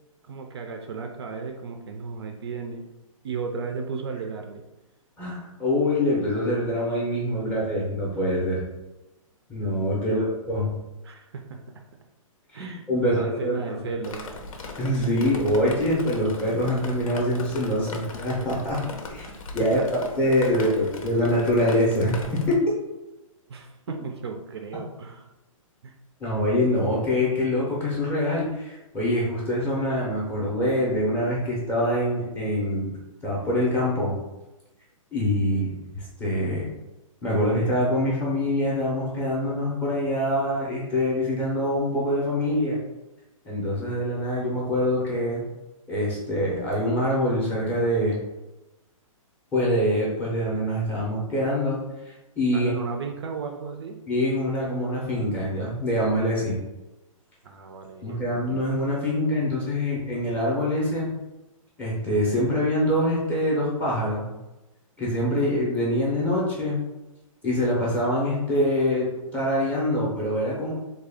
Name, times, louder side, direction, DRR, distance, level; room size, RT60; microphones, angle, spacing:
voice 1, 0.2-2.8 3.2-4.6 10.0-10.3 11.0-11.6 12.5-14.3 19.3-19.4 19.9-21.3 23.5-25.2 25.8-25.9 35.5-35.7 52.5-54.0 56.5-56.6 57.4-58.3, right 5 dB, 50° right, 4 dB, 0.4 m, -35 dB
voice 2, 5.2-8.6 9.5-10.7 12.5-13.6 14.8-18.8 19.1-22.2 22.5-22.6 26.2-32.9 33.2-34.1 35.1-36.7 37.2-42.8 43.4-45.5 45.9-48.2 49.5-51.8 52.1-52.7 54.1-56.6 58.0-61.1 61.8-64.2 65.0-66.8 67.4-69.1 69.3-70.7, left 1 dB, 10° left, -6 dB, 0.6 m, -24 dB
Drip, 14.0-22.6, left 3 dB, 75° left, 0.7 m, -39 dB
3.5 x 2.2 x 3.4 m, 1.0 s
hypercardioid pair, 165°, 18 cm